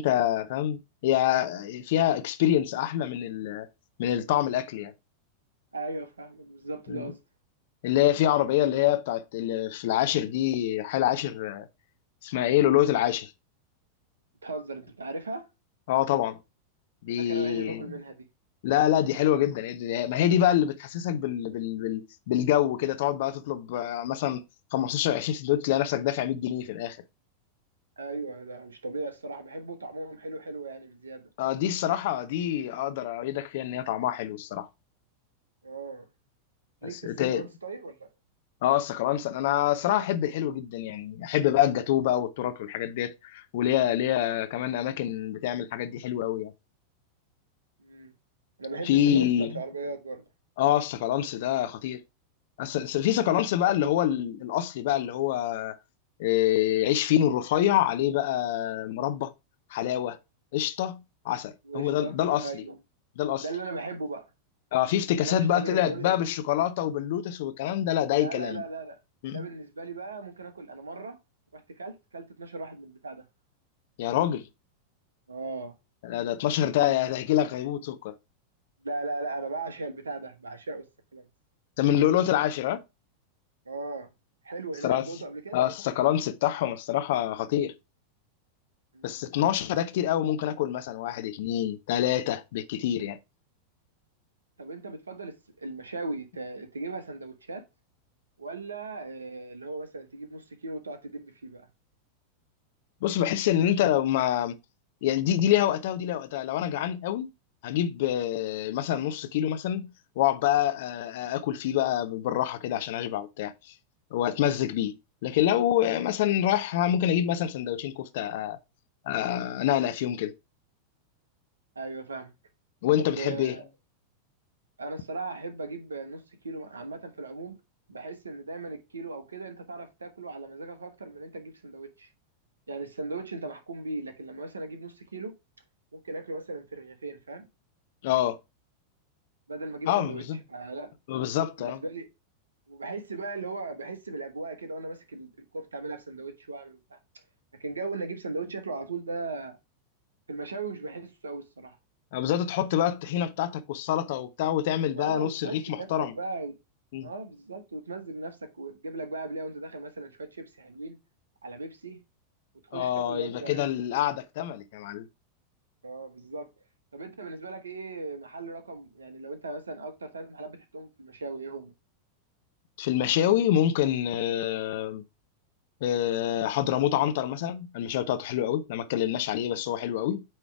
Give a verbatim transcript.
فاهم هي فيها اكسبيرينس احلى من ال... من الطعم الاكل يعني. ايوه فاهم بالظبط ده مم. قصدي. اللي هي في عربيه اللي هي بتاعت اللي في العاشر دي، حي العاشر، آه، اسمها ايه، لؤلؤة العاشر. بتهزر، انت عارفها؟ اه طبعا. دي انا كان بالي باكل منها دي. لا لا، دي حلوه جدا. هي دي- ما هي دي بقى اللي بتحسسك بال... بال... بال... بالجو كده، تقعد بقى تطلب آه، مثلا خمستاشر عشرين سندوتش، تلاقي نفسك دافع مية جنيه في الاخر. ايوه لا مش طبيعي الصراحه، بحبه طعمهم حلو حلو يعني بزياده. آه دي الصراحه، دي اقدر ايدك فيها ان هي طعمها حلو الصراحه. اه. ليك بس في ت... السيكرتس طيب ولا؟ اه السكالانس انا صراحه احب الحلو جدا يعني، احب بقى الجاتوه بقى والتورت والحاجات ديت. وليها ليها كمان اماكن بتعمل الحاجات دي حلوه قوي يعني. مم. انا بحب السكالانس بتاعت في العربيات برضه. اه السكالانس ده خطير. بس بس في سكالانس بقى اللي هو ال- الاصلي بقى، اللي هو آه، عيش فين الرفيع عليه بقى مربى، حلاوه، قشطه، عسل، هو ده ده وقشطه الاصلي. ايوه. ده ده الاصلي. اللي انا بحبه بقى. اه في ده افتكاسات بقى طلعت بالنسبه بقى لي. بالشوكولاته وباللوتس والكلام ده، لا ده اي لا لا كلام. لا لا لا، ده مم. بالنسبه لي بقى ممكن اكل. انا مره رحت كلت كلت اتناشر واحد من البتاع ده. يا راجل، اه. لا ده اتناشر ده ده هيجي لك غيبوبه سكر. لا لا لا، انا بعشق البتاع ده، بعشقه السكالانس. ده من لؤلؤة العاشر ها. اه حلو هناك، الصراحه دوقته قبل اه كده. السكالانس بتاعهم الصراحه خطير. بس اتناشر ده كتير قوي، ممكن اكل مثلا واحد اتنين تلاته بالكتير يعني. طب انت بتفضل الس- المشاوي ت- تجيبها سندوتشات، ولا آه، اللي هو مثلا تجيب نص كيلو وتقعد تدب فيه بقى؟ بص بحس ان انت لو ما، يعني دي دي ليها وقتها ودي ليها وقتها. لو انا جعان قوي هجيب آه، مثلا نص كيلو مثلا، واقعد بقى آه، آه، اكل فيه بقى بالراحه كده عشان اشبع وبتاع واتمزج بيه. لكن لو آه، مثلا رايح ممكن اجيب مثلا سندوتشين كفته، آه، آه، انقنق فيهم كده. ايوه فاهمك. وانت طب بتحب ايه؟ آه، انا الصراحه احب اجيب نص كيلو عامه في العموم. بحس ان دايما الكيلو او كده انت تعرف تاكله على مزاجك اكتر من انت تجيب سندوتش. يعني السندوتش انت محكوم بيه، لكن لما مثلا اجيب نص كيلو ممكن اكله مثلا في رغيفين، فاهم؟ اه بدل ما اجيب اه سندوتش، بالظبط. فلا. بالظبط اه. بالنسبه لي، وبحس بقى اللي هو بحس بالاجواء كده وانا ماسك ال- الكفته، اعملها في سندوتش واعمل بتاع. لكن جو ان اجيب سندوتش اكله على طول ده في المشاوي مش بحسه قوي الصراحه. آه، بالذات تحط بقى الطحينه بتاعتك والسلطه وبتاع، وتعمل بقى اه نص رغيف وتمشي نفسك محترم. بقى. مم. اه بالظبط، وتنزل نفسك وتجيب لك بقى قبلها وانت داخل مثلا شويه شيبسي حلوين على بيبسي، وتخش اه تاكل بقى يبقى كده بمزاجك. القعده اكتملت يا معلم. اه بالظبط. طب انت بالنسبه لك ايه محل رقم، يعني لو انت مثلا اكتر ثلاث محلات بتحطهم في المشاوي ايه هم؟ في المشاوي ممكن آه، آه، حضرموت عنتر مثلا، المشاوي بتاعته حلوه قوي، احنا ما اتكلمناش عليه بس هو حلو قوي.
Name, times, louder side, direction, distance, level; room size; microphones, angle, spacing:
voice 1, 0.0-3.7 4.0-4.9 6.9-7.0 7.8-11.7 12.2-13.3 15.9-16.4 17.0-17.9 18.6-24.4 24.7-27.0 31.4-34.7 36.9-37.5 38.6-46.5 48.8-49.5 50.6-52.0 52.6-55.8 56.2-59.3 59.7-60.2 60.5-62.6 63.2-63.5 64.7-68.6 69.2-69.5 74.0-74.5 76.0-78.1 81.8-82.8 84.8-85.1 85.5-87.7 89.0-93.2 103.0-104.6 105.0-107.3 107.6-109.9 110.2-113.5 114.1-115.0 115.2-118.6 119.1-120.3 122.8-123.6 138.0-138.4 139.9-140.4 141.1-141.8 152.1-156.1 156.9-157.1 162.7-165.1 172.8-175.0 175.8-180.2, left 11 dB, 55° left, 0.7 m, -26 dB
voice 2, 5.7-7.2 14.4-15.4 17.1-18.2 28.0-31.3 35.6-36.0 36.8-38.1 47.8-48.1 48.6-50.2 61.7-62.8 63.4-64.2 65.3-66.1 68.1-69.0 69.3-71.2 71.5-73.2 75.3-75.7 78.8-80.8 81.1-81.3 83.6-84.1 84.4-85.6 88.9-89.2 94.6-97.6 98.4-101.7 121.7-122.3 123.0-123.7 124.8-127.6 127.9-132.1 132.7-135.3 135.9-137.5 139.5-140.2 140.5-140.9 141.6-142.1 142.7-147.0 147.6-149.6 150.3-151.8 155.0-156.5 157.0-161.0 161.4-162.0 162.7-163.7 165.8-166.5 166.9-171.7, right 3 dB, 75° right, 1.2 m, -37 dB
8.7 x 3.3 x 4.8 m
figure-of-eight pair, 90°, 0 cm